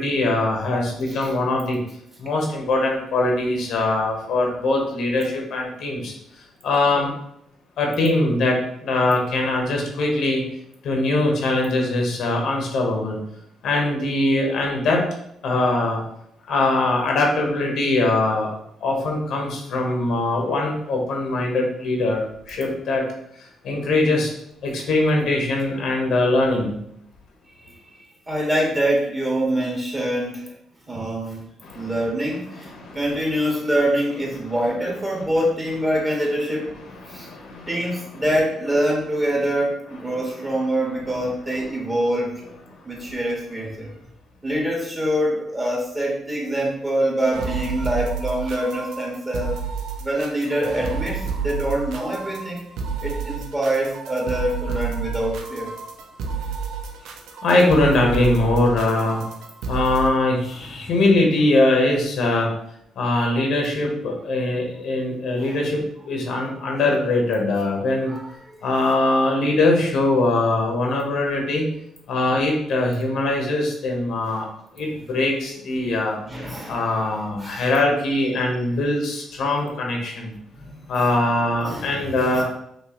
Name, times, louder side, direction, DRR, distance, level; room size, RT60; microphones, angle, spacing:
voice 1, 0.0-1.8 2.2-6.1 6.6-7.1 7.8-10.4 10.8-13.2 13.6-15.0 15.4-16.0 16.5-18.5 18.8-23.0 23.6-24.3 24.6-26.7 31.6-31.9 32.7-33.0 37.1-37.7 57.4-59.2 59.7-62.5 63.0-68.1 68.6-71.6 72.1-74.5 74.7-76.2 76.7-80.3 80.9-82.4, left 2 dB, 75° left, 0 dB, 1.3 m, -22 dB
voice 2, 28.3-30.5 30.9-31.5 31.7-36.7 37.1-37.3 37.7-42.4 42.8-43.9 44.4-49.6 50.0-52.6 53.0-55.7 60.5-60.9 65.4-65.6 68.1-68.6 74.2-74.4 76.3-77.0 77.4-77.7 80.7-80.9 81.6-82.4, right 1 dB, 15° right, -3 dB, 1.8 m, -25 dB
sound 1, 47.3-60.1, right 5 dB, 80° right, 0.6 m, -30 dB
5.4 x 3.1 x 3.1 m, 0.74 s
cardioid pair, 90°, 0 cm